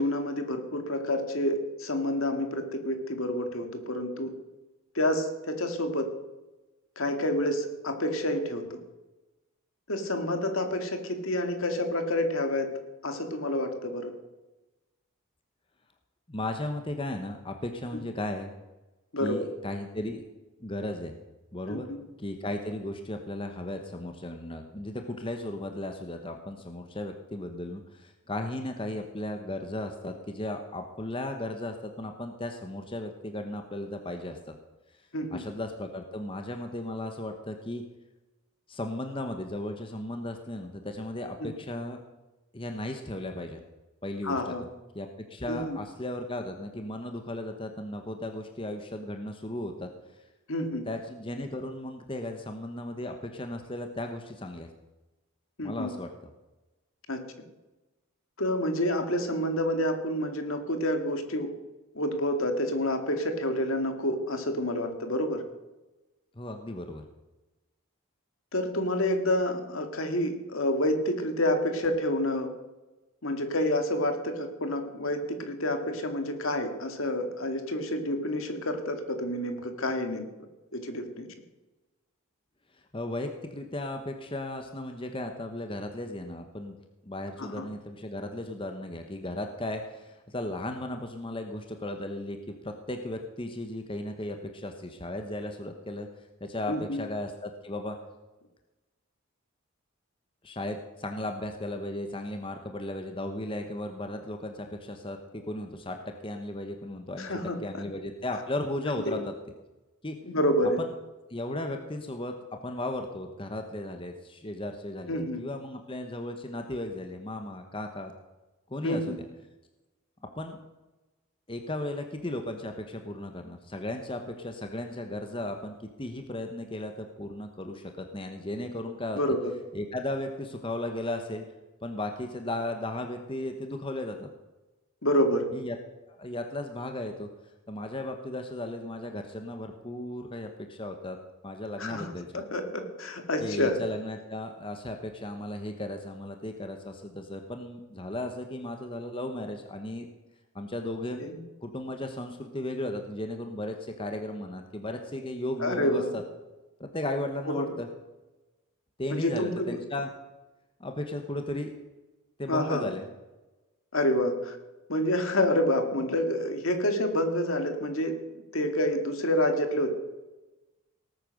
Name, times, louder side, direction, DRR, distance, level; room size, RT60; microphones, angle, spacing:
voice 1, 0.0-4.3 5.0-6.1 7.0-8.8 9.9-12.7 13.0-14.1 17.9-18.0 19.1-19.5 21.7-22.0 35.1-35.4 41.4-41.5 44.2-44.7 45.5-45.8 50.5-50.9 55.6-55.9 57.1-57.2 58.4-61.5 61.9-65.4 68.5-72.5 73.2-80.2 80.7-81.3 87.4-87.7 96.7-97.0 107.2-107.8 108.9-109.2 110.3-110.8 115.1-115.4 118.8-119.2 129.2-129.5 135.0-135.5 141.8-143.8 151.2-151.4 155.6-156.1 157.5-157.7 159.1-159.8 162.5-162.9 163.9-164.6 164.9-168.2 168.5-169.9, left 1 dB, 70° left, 7 dB, 2.0 m, -28 dB
voice 2, 16.3-18.5 19.2-20.3 20.6-21.1 21.5-21.9 22.2-34.4 35.3-37.8 38.7-42.0 42.5-43.6 44.0-44.5 44.9-49.9 50.9-54.7 55.6-56.1 66.4-67.0 82.9-86.8 87.0-96.1 96.4-98.0 100.4-109.3 110.0-110.2 110.8-110.9 111.3-112.3 112.6-118.1 118.7-119.2 120.4-120.6 121.5-129.2 129.7-131.4 131.8-134.3 135.5-135.8 136.1-137.3 137.7-141.2 141.4-142.4 143.4-150.1 150.5-151.2 151.6-156.2 156.8-157.9 159.0-160.1 160.8-161.7 162.4-163.0, left 1 dB, 25° left, 5 dB, 1.1 m, -35 dB
18.5 x 9.0 x 6.5 m, 1.1 s
head